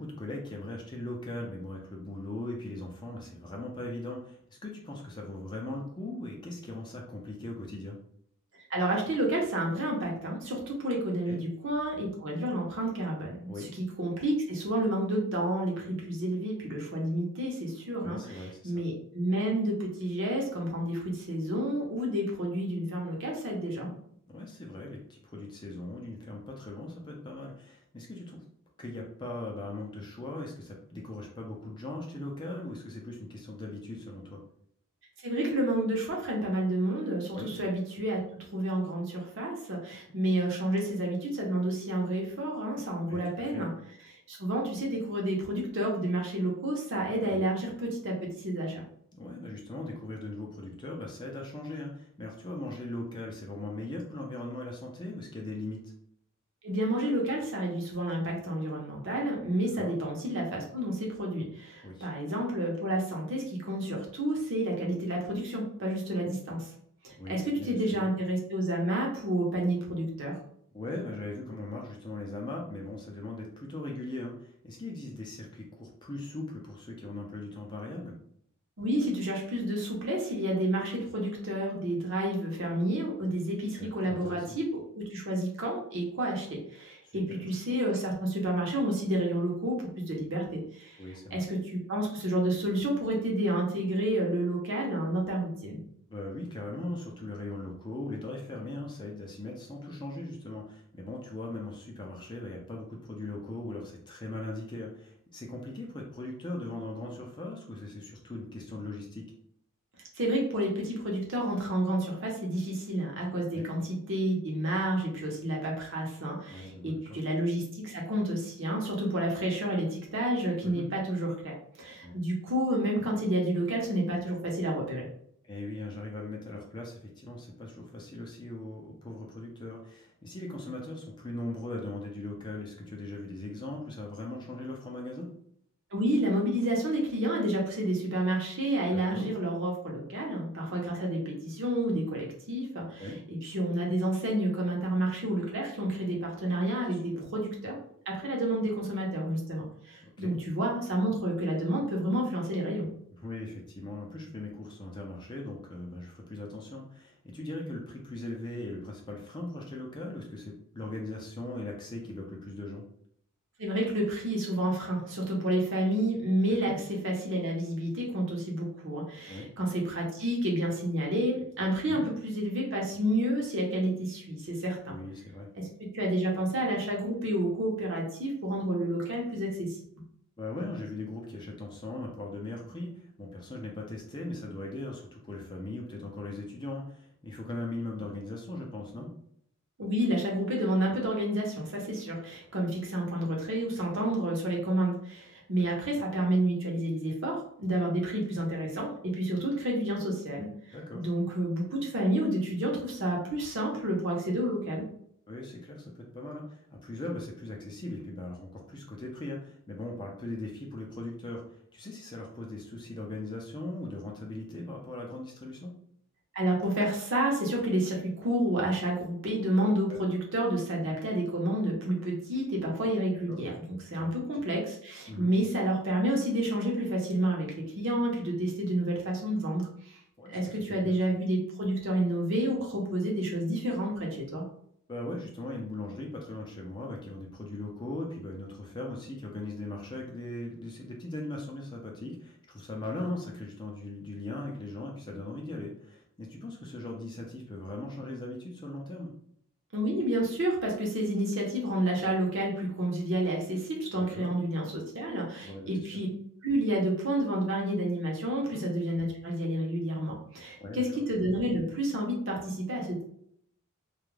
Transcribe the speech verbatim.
Beaucoup de collègues qui aimeraient acheter local, mais bon, avec le boulot et puis les enfants, bah, c'est vraiment pas évident. Est-ce que tu penses que ça vaut vraiment le coup et qu'est-ce qui rend ça compliqué au quotidien? Alors acheter local, ça a un vrai impact, hein, surtout pour l'économie Ok. du coin et pour réduire l'empreinte carbone. Ce Oui, qui complique, c'est souvent le manque de temps, les prix plus élevés, puis le choix limité, c'est sûr, ouais, hein. c'est vrai, c'est ça. Mais même de petits gestes, comme prendre des fruits de saison ou des produits d'une ferme locale, ça aide déjà. Ouais, c'est vrai, les petits produits de saison, d'une ferme pas très loin, ça peut être pas mal. Mais est-ce que tu trouves qu'il n'y a pas bah, un manque de choix? Est-ce que ça décourage pas beaucoup de gens à acheter local ou est-ce que c'est plus une question d'habitude selon toi? C'est vrai que le manque de choix freine pas mal de monde, surtout Oui, ceux habitués à tout trouver en grande surface. Mais euh, changer ses habitudes, ça demande aussi un vrai effort, hein, ça en vaut oui, la tout à fait. peine. Souvent, tu sais, découvrir des producteurs ou des marchés locaux, ça aide à élargir petit à petit ses achats. Ouais, bah justement, découvrir de nouveaux producteurs, bah, ça aide à changer, hein. Mais alors, tu vois, manger local, c'est vraiment meilleur pour l'environnement et la santé ou est-ce qu'il y a des limites? Eh bien, manger local, ça réduit souvent l'impact environnemental, mais ça D'accord. dépend aussi de la façon dont c'est produit. Oui. Par exemple, pour la santé, ce qui compte surtout, c'est la qualité de la production, pas juste la distance. Oui, Est-ce que tu t'es bien déjà sûr. intéressé aux A M A P ou aux paniers de producteurs? Ouais, bah, j'avais vu comment marchent justement les amas, mais bon, ça demande d'être plutôt régulier, hein. Est-ce qu'il existe des circuits courts plus souples pour ceux qui ont un emploi du temps variable? Oui, si tu cherches plus de souplesse, il y a des marchés de producteurs, des drives fermiers ou des épiceries D'accord, intéressant. collaboratives où tu choisis quand et quoi acheter. Et puis tu Super. sais, euh, certains supermarchés ont aussi des rayons locaux pour plus de liberté. Oui, c'est vrai. Est-ce que tu penses que ce genre de solution pourrait t'aider à intégrer euh, le local euh, dans ta routine? Bah oui, carrément, surtout les rayons locaux ou les drives fermiers, hein, ça aide à s'y mettre sans tout changer, justement. Mais bon, tu vois, même en supermarché, bah, il n'y a pas beaucoup de produits locaux ou alors c'est très mal indiqué, hein. C'est compliqué pour être producteur de vendre en grande surface ou c'est c'est surtout une question de logistique? C'est vrai que pour les petits producteurs, entrer en grande surface, c'est difficile hein, à cause des Ok. quantités, des marges et puis aussi de la paperasse, hein. Ouais, je vois, Et puis d'accord. la logistique, ça compte aussi, hein, surtout pour la fraîcheur et l'étiquetage euh, qui n'est Mhm. pas toujours clair. Ouais. Du coup, même quand il y a du local, ce n'est pas toujours facile à repérer. Et oui, hein, j'arrive à me mettre à leur place. Effectivement, c'est pas toujours facile aussi aux, aux pauvres producteurs. Et si les consommateurs sont plus nombreux à demander du local, est-ce que tu as déjà vu des exemples où ça a vraiment changé l'offre en magasin? Oui, la mobilisation des clients a déjà poussé des supermarchés à D'accord. élargir leur offre locale, hein, parfois grâce à des pétitions ou des collectifs. Oui, Et puis on a des enseignes comme Intermarché ou Leclerc qui ont créé des partenariats avec des super. producteurs après la demande des consommateurs, justement. Ok. Donc tu vois, ça montre que la demande peut vraiment influencer les rayons. Oui, effectivement. En plus, je fais mes courses au Intermarché, donc euh, bah, je ferai plus attention. Et tu dirais que le prix plus élevé est le principal frein pour acheter local, ou est-ce que c'est l'organisation et l'accès qui bloquent le plus de gens? C'est vrai que le prix est souvent un frein, surtout pour les familles, mais D'accord. l'accès facile et la visibilité comptent aussi beaucoup, hein. Oui, Quand c'est pratique et bien signalé, un prix un peu plus élevé passe mieux si la qualité suit, c'est certain. oui, c'est vrai. Est-ce que tu as déjà pensé à l'achat groupé ou coopératif pour rendre le local plus accessible? Bah ouais, hein, j'ai vu des groupes qui achètent ensemble pour avoir de meilleurs prix. Bon, perso, je n'ai pas testé, mais ça doit aider, hein, surtout pour les familles ou peut-être encore les étudiants, hein. Mais il faut quand même un minimum d'organisation, je pense, non? Oui, l'achat groupé demande un peu d'organisation, ça c'est sûr, comme fixer un point de retrait ou s'entendre sur les commandes. Mais après, ça permet de mutualiser les efforts, d'avoir des prix plus intéressants et puis surtout de créer du lien social. D'accord. Donc, euh, beaucoup de familles ou d'étudiants trouvent ça plus simple pour accéder au local. Oui, c'est clair, ça peut être pas mal, hein. À plusieurs, bah, c'est plus accessible et puis bah, alors encore plus côté prix, hein. Mais bon, on parle peu des défis pour les producteurs. Tu sais si ça leur pose des soucis d'organisation ou de rentabilité par rapport à la grande distribution? Alors pour faire ça, c'est sûr que les circuits courts ou achats groupés demandent aux Ouais, producteurs de s'adapter à des commandes plus petites et parfois irrégulières. d'accord. Donc c'est un peu complexe, Mhm. mais ça leur permet aussi d'échanger plus facilement avec les clients et puis de tester de nouvelles façons de vendre. Ouais, ça Est-ce que fait tu as plaisir. déjà vu des producteurs innover ou proposer des choses différentes près de chez toi? Bah ouais, justement, il y a une boulangerie pas très loin de chez moi bah, qui vend des produits locaux, et puis bah, une autre ferme aussi qui organise des marchés avec des, des, des petites animations bien sympathiques. Je trouve ça malin, hein, ça crée justement du, du lien avec les gens et puis ça donne envie d'y aller. Et tu penses que ce genre d'initiative peut vraiment changer les habitudes sur le long terme? Oui, bien sûr, parce que ces initiatives rendent l'achat local plus convivial et accessible tout en créant D'accord. du lien social. Ouais, bien Et sûr. puis, plus il y a de points de vente variés d'animation, plus ça devient naturel d'y aller régulièrement. Ouais, Qu'est-ce qui d'accord. te donnerait le plus envie de participer à ce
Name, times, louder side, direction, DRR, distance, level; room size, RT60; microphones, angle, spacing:
voice 1, 0.0-8.0 11.3-11.4 13.5-13.7 18.0-18.7 23.8-23.9 24.3-28.4 28.8-34.4 37.3-37.5 43.1-43.7 47.3-47.4 49.1-55.8 59.8-60.0 61.8-62.1 66.2-66.3 67.2-68.1 70.7-78.1 83.8-84.6 87.0-87.5 91.0-91.4 96.1-109.2 113.5-113.7 116.5-117.2 120.6-120.8 122.0-122.2 125.4-135.3 138.9-139.4 143.0-143.2 146.9-147.3 149.9-150.4 153.1-162.8 166.6-166.8 169.3-169.5 171.9-172.0 174.9-175.5 180.4-189.1 200.7-201.1 205.3-211.4 211.7-215.7 219.9-220.0 223.3-223.4 224.0-224.1 225.1-225.3 230.2-230.4 230.7-231.0 234.9-249.1 254.0-254.3 255.4-255.9 258.5-258.6 260.6-261.0, left 2 dB, 20° left, 0 dB, 0.4 m, -39 dB
voice 2, 8.7-23.8 35.2-43.7 44.1-48.2 48.4-48.8 56.6-66.7 67.0-70.4 78.8-91.0 91.3-95.8 110.2-125.1 135.9-143.1 143.4-147.8 148.1-152.9 163.6-174.9 175.5-179.7 189.8-200.5 200.9-204.8 216.3-223.5 223.9-230.0 230.3-234.4 249.7-256.1 256.4-263.0, right 1 dB, 60° right, -1 dB, 0.7 m, -30 dB
2.3 x 2.1 x 3.1 m, 0.66 s
head